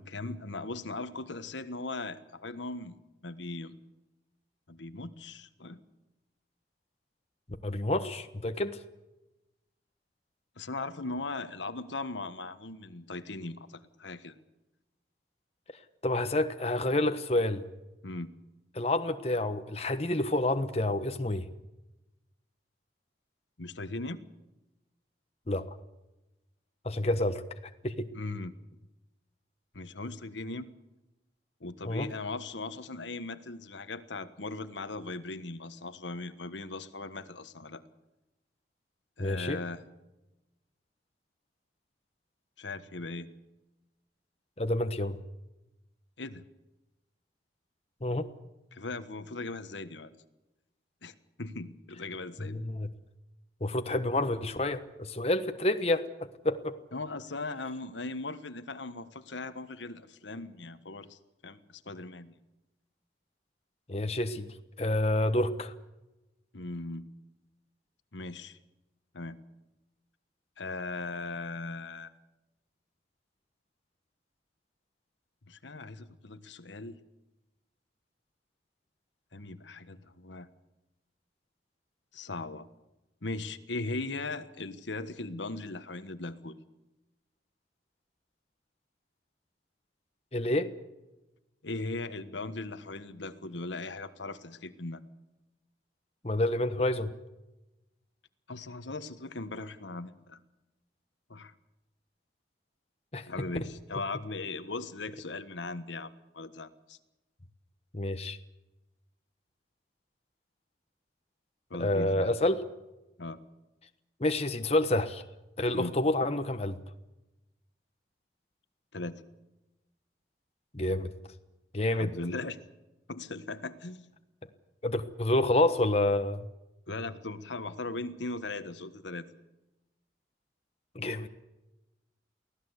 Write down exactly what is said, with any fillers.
كام ما بص انا عارف الكتله الاساسيه ان هو اعتقد ان هو ما بي ما بيموتش. طيب ما بيموتش متأكد؟ بس انا عارف ان هو العظم بتاعه مع- معمول من تيتانيوم اعتقد حاجه كده. طب هسألك هغير لك السؤال. امم العظم بتاعه، الحديد اللي فوق العظم بتاعه اسمه ايه؟ مش تيتانيوم. لا، عشان كده سألتك. امم مش هو مش تيتانيوم. وطبيعي انا اه. ما اعرفش ما اعرفش اصلا اي ميتالز من الحاجات بتاعت مارفل ما عدا فايبرينيوم اصلا. ما اعرفش فايبرينيوم ده اصلا يعتبر ميتال اصلا ولا لا. ماشي. آه مش عارف يبقى ايه. ادمنتيوم. ايه ده؟ مهم. كفايه المفروض اجيبها ازاي دي دلوقتي؟ المفروض اجيبها ازاي دي؟ المفروض تحب مارفل شوية، السؤال في التريفيا. هو اصل انا أم- اي مارفل فعلا ما بفكرش اي حاجه مارفل غير الافلام يعني يعتبر. فاهم سبايدر مان يعني. ماشي يا سيدي، آه دورك. امم ماشي تمام. آه... مش كده عايز احط لك في سؤال فاهم يبقى حاجه اللي هو صعبه. ماشي ايه هي الثيوريتيكال باوندري اللي حوالين البلاك هول؟ الايه؟ ايه هي الباوندري اللي حوالين البلاك هول ولا اي حاجه بتعرف تسكيب منها؟ ما ده الايفنت هورايزون. اصلا سؤال الصوت امبارح واحنا قاعدين. صح. يا عم ماشي. طب يا عم إيه، بص ده سؤال من عندي يا عم ولا تزعل نفسك. ماشي. ولا بليز آه يعني. اسال. اه. ماشي يا سيدي، سؤال سهل. الاخطبوط امم عنده كام قلب؟ ثلاثة. جامد. الحمد جامد. لله. الحمد لله. انت كنت بتقول خلاص ولا؟ لا لا كنت متح- محتار بين اتنين وتلاتة بس قلت تلاتة. جامد.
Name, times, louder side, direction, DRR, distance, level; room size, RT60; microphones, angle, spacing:
voice 1, 0.0-3.0 3.2-3.7 4.7-5.8 10.6-14.4 18.0-18.3 23.6-24.2 26.9-27.1 28.1-28.5 29.7-30.7 31.6-37.8 39.2-39.8 42.6-43.3 46.2-46.4 48.7-50.2 51.0-52.6 56.9-61.2 61.4-62.3 66.5-67.1 68.1-68.6 69.1-69.4 70.6-72.1 75.5-77.0 79.3-80.5 82.1-82.7 83.2-86.6 91.6-95.0 98.5-100.4 101.3-101.5 103.3-107.0 111.7-112.3 113.2-113.4 115.7-115.9 118.9-119.2 121.9-122.6 123.1-124.1 126.9-129.3, left 3 dB, 85° left, 10 dB, 1.4 m, -39 dB
voice 2, 7.6-8.8 16.0-17.6 18.7-21.5 25.5-25.6 26.8-27.4 27.8-28.1 31.8-32.1 39.2-39.6 44.6-45.2 48.0-48.3 52.4-52.9 53.6-56.8 63.9-64.5 64.8-65.7 90.3-90.7 96.2-97.1 103.1-103.2 107.9-108.4 111.8-112.6 114.2-115.2 115.6-116.8 120.7-121.1 121.7-122.1 124.8-126.5 130.9-131.3, left 1 dB, 35° left, 8 dB, 1.2 m, -28 dB
24.0 x 17.0 x 8.2 m, 0.99 s
head